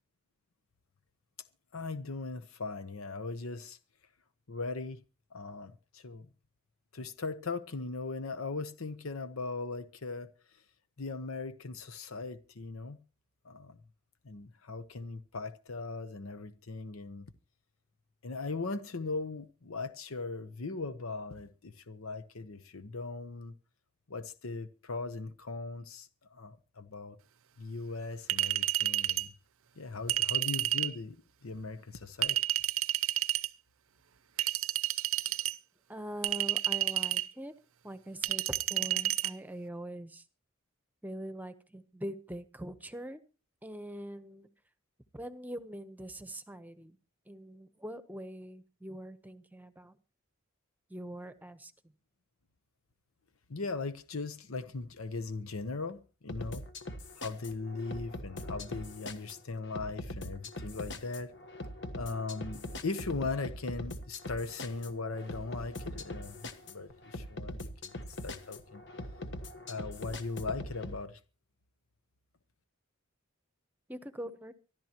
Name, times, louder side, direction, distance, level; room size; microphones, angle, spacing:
voice 1, 1.7-3.8 4.5-5.0 5.3-6.3 6.9-10.3 11.0-13.0 13.4-13.8 14.2-17.3 18.2-23.5 24.1-27.2 27.6-29.3 29.8-31.2 31.4-32.4 53.5-56.6 57.2-61.3 61.9-67.9 68.2-68.8 69.7-71.2, left 3 dB, 80° left, 0.9 m, -39 dB
Chink clink, 28.3-29.3 30.1-30.9 32.2-33.5 34.4-35.5 36.2-37.3 38.2-39.3, right 14 dB, 75° right, 0.6 m, -30 dB
voice 2, 35.9-37.5 37.8-40.2 41.0-43.2 43.6-44.5 45.1-47.0 47.3-50.0 50.9-51.7 73.9-74.5, right 1 dB, 10° right, 1.0 m, -43 dB
sound 1, 56.3-71.0, left 1 dB, 55° left, 1.3 m, -42 dB
25.0 x 12.5 x 3.0 m
head